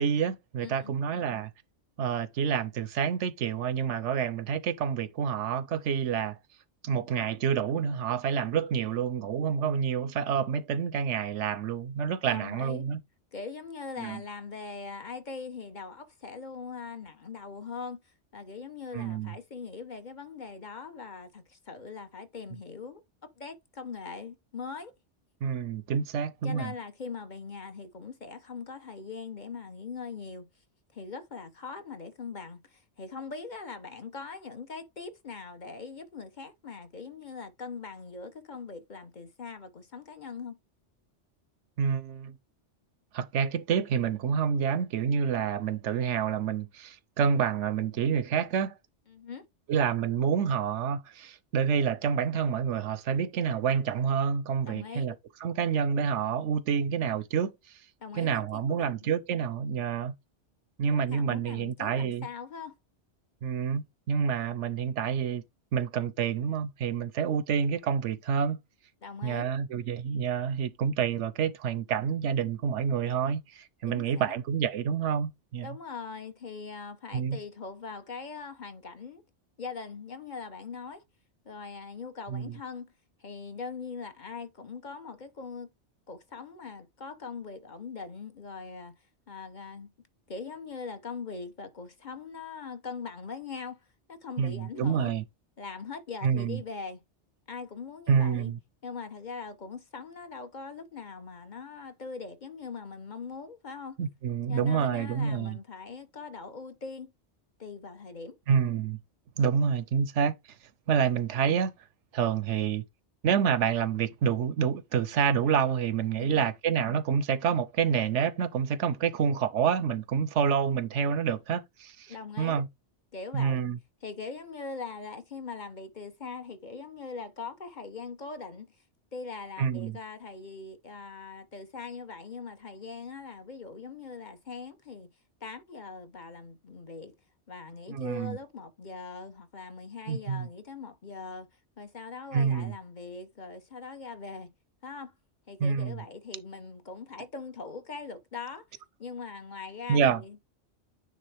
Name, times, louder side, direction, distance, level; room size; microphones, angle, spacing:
voice 1, 0.0-1.5 2.0-6.4 6.8-13.0 14.0-14.2 18.9-19.3 25.4-26.7 41.8-42.4 43.1-48.7 49.7-55.1 55.4-57.5 58.1-60.1 60.8-62.3 63.4-65.4 65.7-68.6 69.2-75.7 77.1-77.4 82.3-82.5 94.4-95.2 96.2-96.6 98.1-98.6 104.0-105.6 108.5-109.0 109.4-110.3 110.9-111.7 112.1-112.8 113.2-122.7 123.3-123.8 129.6-130.0 137.9-138.4 140.1-140.5 142.3-142.8 145.6-146.0 149.9-150.2, right 7 dB, 85° right, 1.0 m, -28 dB
voice 2, 0.6-0.9 12.3-12.8 13.3-18.0 18.3-23.0 23.4-24.9 26.4-30.5 30.9-40.6 49.1-49.5 54.7-55.2 58.0-59.1 60.9-62.8 69.0-69.5 73.9-74.3 75.6-79.2 79.6-81.0 81.4-82.9 83.2-85.7 86.1-89.0 89.3-89.9 90.3-93.8 94.1-95.1 95.6-97.0 97.5-98.5 98.8-104.0 104.5-107.1 107.6-108.4 116.2-116.5 122.1-122.6 123.1-123.6 124.0-128.7 129.1-135.1 135.4-137.1 137.5-141.5 141.8-144.5 144.8-145.1 145.5-148.6 149.0-150.4, left 5 dB, 45° left, 1.0 m, -41 dB
9.4 x 3.5 x 3.4 m
omnidirectional pair, 1.2 m